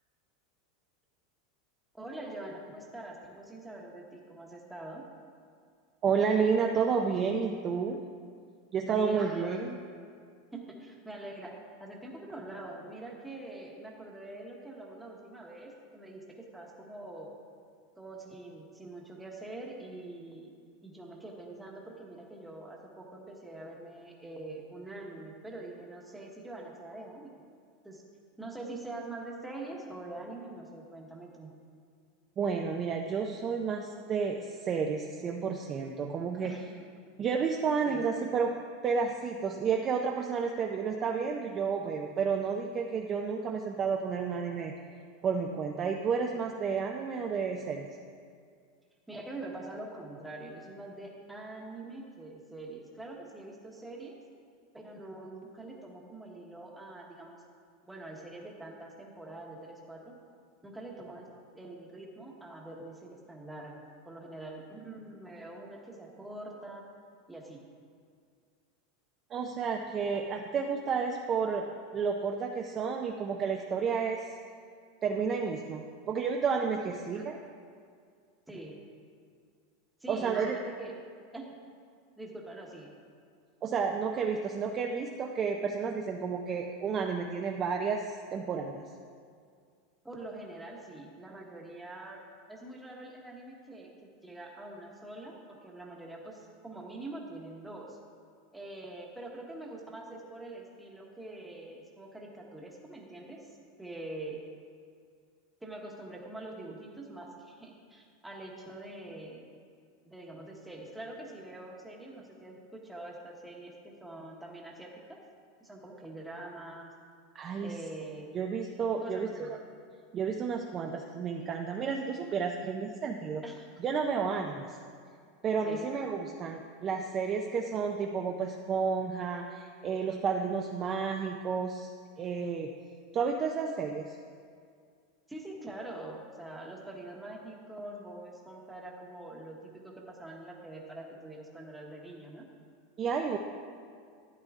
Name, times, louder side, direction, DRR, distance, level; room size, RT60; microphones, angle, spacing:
voice 1, 1.9-5.0 8.9-9.7 10.5-17.3 18.0-20.6 20.8-27.4 27.8-28.0 28.4-31.5 36.4-36.7 37.8-38.0 49.1-54.2 54.7-57.4 57.9-60.2 60.6-61.3 61.5-66.8 67.3-67.6 76.8-76.9 78.5-78.8 80.0-81.0 81.3-81.5 82.2-82.9 90.0-92.2 92.5-93.9 94.2-98.0 98.5-103.5 103.8-104.4 105.6-109.5 110.0-115.2 115.6-116.9 117.6-118.3 119.0-119.5 123.4-123.6 125.6-125.9 135.3-142.5, right 2 dB, 5° right, -1 dB, 1.1 m, -44 dB
voice 2, 6.0-8.0 8.7-9.8 32.4-36.6 37.2-38.6 38.8-44.7 45.2-47.9 69.3-74.4 75.0-77.4 80.1-80.6 83.6-88.8 117.3-117.8 118.3-119.6 120.1-123.4 123.8-124.8 125.4-131.9 132.2-132.7 133.1-134.2 143.0-143.4, right 5 dB, 20° right, 2 dB, 0.4 m, -31 dB
12.0 x 9.7 x 3.6 m, 2.1 s
supercardioid pair, 170°, 0 cm